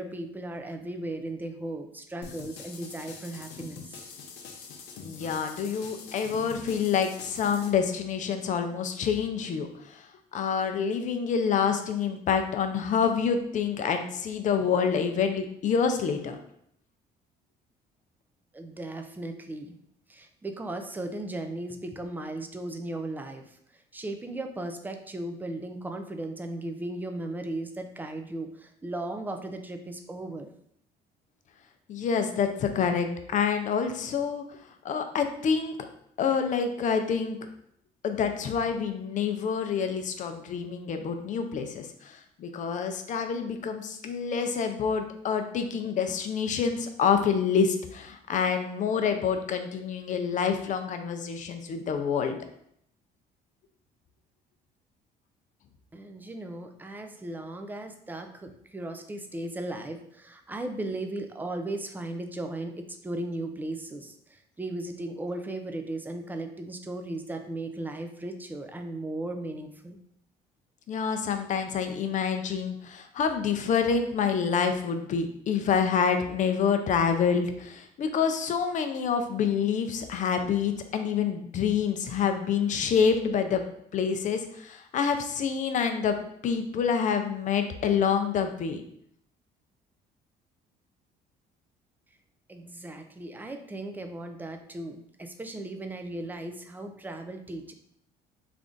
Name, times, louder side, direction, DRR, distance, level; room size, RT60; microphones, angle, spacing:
voice 1, 0.0-4.0 18.5-19.7 20.1-23.6 23.9-30.5 55.9-70.0 92.5-97.7, right 2 dB, 10° right, 6 dB, 0.4 m, -36 dB
sound 1, 2.2-7.7, left 5 dB, 90° left, 0.6 m, -44 dB
voice 2, 5.0-10.1 10.3-16.4 31.9-34.4 34.8-35.8 36.2-37.4 38.0-52.4 70.9-83.6 83.9-86.2 86.4-88.8, left 6 dB, 50° left, 7 dB, 0.5 m, -27 dB
3.4 x 2.5 x 3.8 m, 0.70 s
cardioid pair, 110°, 17 cm